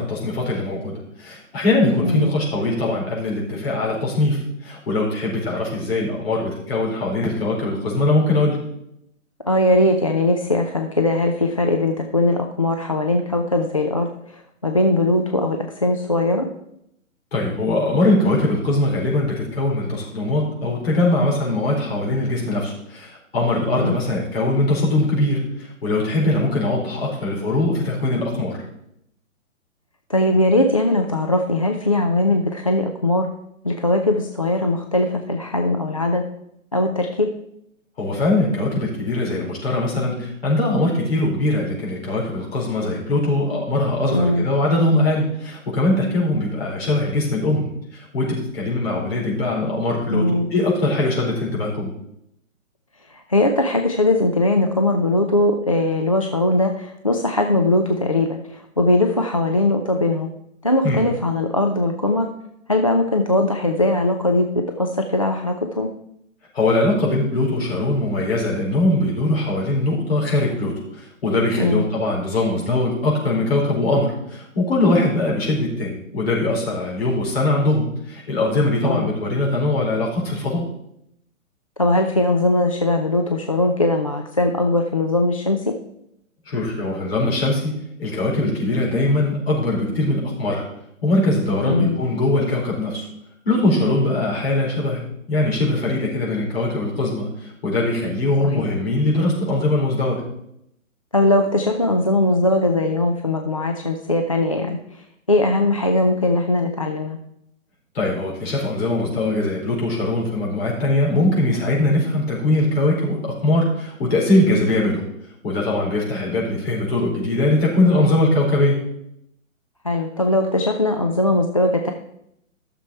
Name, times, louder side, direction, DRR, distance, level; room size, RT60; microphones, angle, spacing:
voice 1, 0.0-8.6 17.3-28.6 38.0-51.9 60.8-61.0 66.5-80.7 86.5-90.6 91.0-93.1 93.4-95.0 95.3-100.2 107.9-115.0 115.4-118.8, left 2 dB, 45° left, -4 dB, 4.5 m, -21 dB
voice 2, 9.5-16.5 23.8-23.9 30.1-33.3 33.6-36.2 36.7-37.3 44.1-44.5 50.1-50.5 53.1-60.3 60.6-62.3 62.7-64.5 64.8-65.9 71.6-71.8 78.8-79.1 81.8-85.7 91.7-92.0 98.5-98.7 101.1-105.0 105.3-107.2 119.8-121.9, left 2 dB, 25° left, 3 dB, 0.4 m, -20 dB
13.5 x 6.8 x 4.3 m, 0.78 s
figure-of-eight pair, 130°, 40 cm